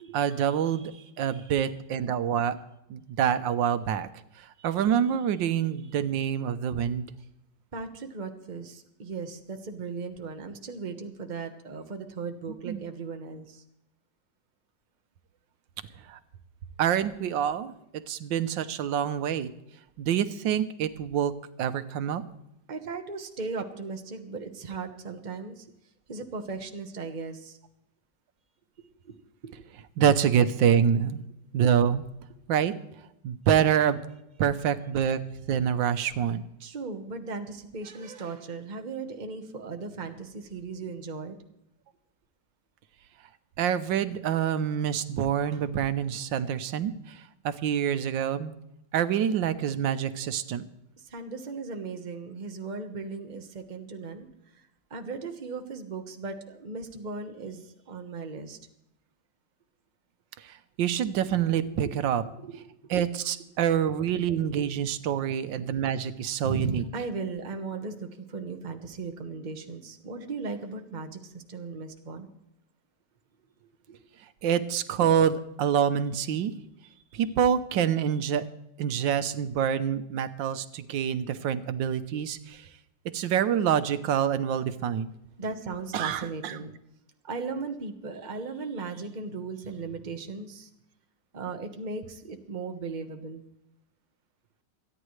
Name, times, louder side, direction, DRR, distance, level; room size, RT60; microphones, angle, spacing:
voice 1, 0.1-2.6 2.9-4.1 4.6-7.0 12.7-12.8 16.1-16.2 16.8-17.7 18.1-19.5 20.0-21.3 21.6-22.2 30.0-31.2 31.5-32.0 32.5-32.7 33.2-34.0 34.4-35.2 35.5-36.4 43.6-47.2 47.4-48.5 48.9-50.6 60.8-62.2 62.9-66.8 74.4-76.5 77.1-78.5 78.8-82.6 83.1-85.1 85.9-86.6, right 9 dB, 90° right, 11 dB, 1.5 m, -26 dB
voice 2, 0.7-1.5 4.6-4.7 7.7-13.6 22.7-25.7 26.1-27.6 29.0-29.2 29.4-29.5 36.6-41.4 45.5-45.6 51.0-54.6 54.9-58.6 60.9-61.0 61.3-62.1 62.4-62.7 64.3-64.6 66.4-72.3 73.9-74.0 76.9-77.2 85.4-86.7 87.2-90.7 91.3-93.4, right 4 dB, 30° right, 5 dB, 1.1 m, -37 dB
27.5 x 10.0 x 3.2 m, 0.83 s
omnidirectional pair, 2.0 m